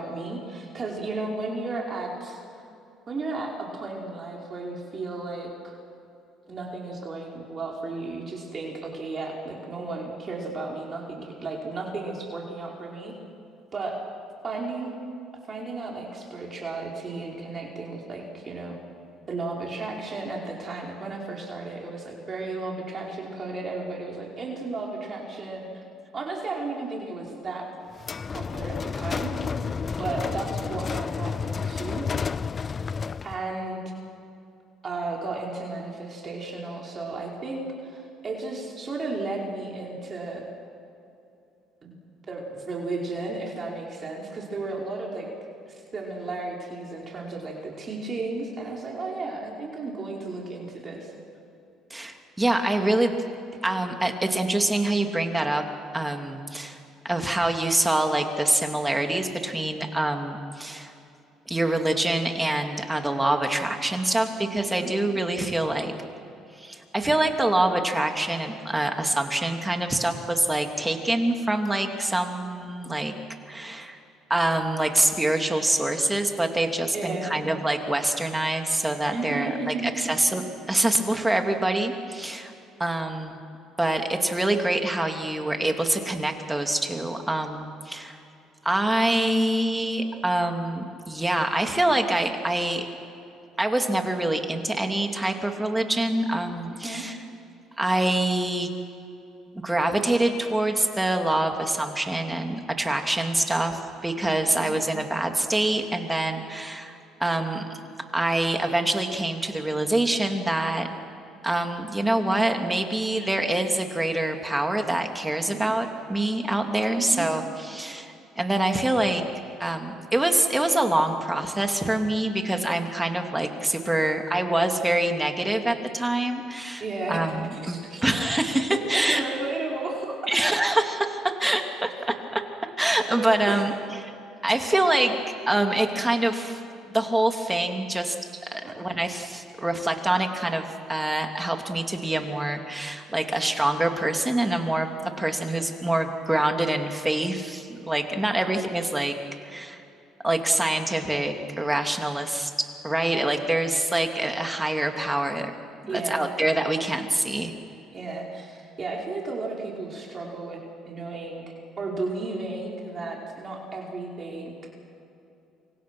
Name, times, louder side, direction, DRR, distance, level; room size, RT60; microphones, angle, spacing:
voice 1, 0.0-2.4 3.1-5.8 6.5-13.1 13.7-14.0 14.4-14.9 15.5-18.8 19.3-25.8 26.1-27.7 28.3-29.3 29.6-32.1 33.2-33.8 34.8-40.5 41.8-42.0 42.3-45.3 45.7-51.1 64.8-64.9 76.9-77.3 79.1-80.1 96.7-97.1 104.4-104.7 115.5-115.7 117.0-117.3 126.8-127.2 127.5-128.0 128.9-130.2 133.1-133.6 138.6-138.7 148.3-148.4 155.9-156.2 157.9-164.7, right 3 dB, 40° right, -2 dB, 5.0 m, -34 dB
sound 1, 28.0-33.4, left 5 dB, 35° left, 0.6 m, -30 dB
voice 2, 51.9-53.2 53.6-55.6 55.9-56.8 57.0-60.9 61.5-65.9 66.6-73.1 73.5-74.0 74.3-80.4 80.7-82.5 82.8-83.4 83.8-88.2 88.6-92.9 93.6-97.2 97.8-98.7 99.5-107.8 108.1-110.9 111.4-119.2 119.6-126.8 127.1-129.2 130.3-132.4 132.8-133.7 134.0-134.1 134.4-135.2 135.5-136.6 136.9-138.2 138.6-149.2 149.4-149.8 150.2-155.5 155.8-157.5, right 1 dB, 10° right, 4 dB, 2.8 m, -25 dB
28.5 x 24.0 x 6.3 m, 2.7 s
supercardioid pair, 80°, 0 cm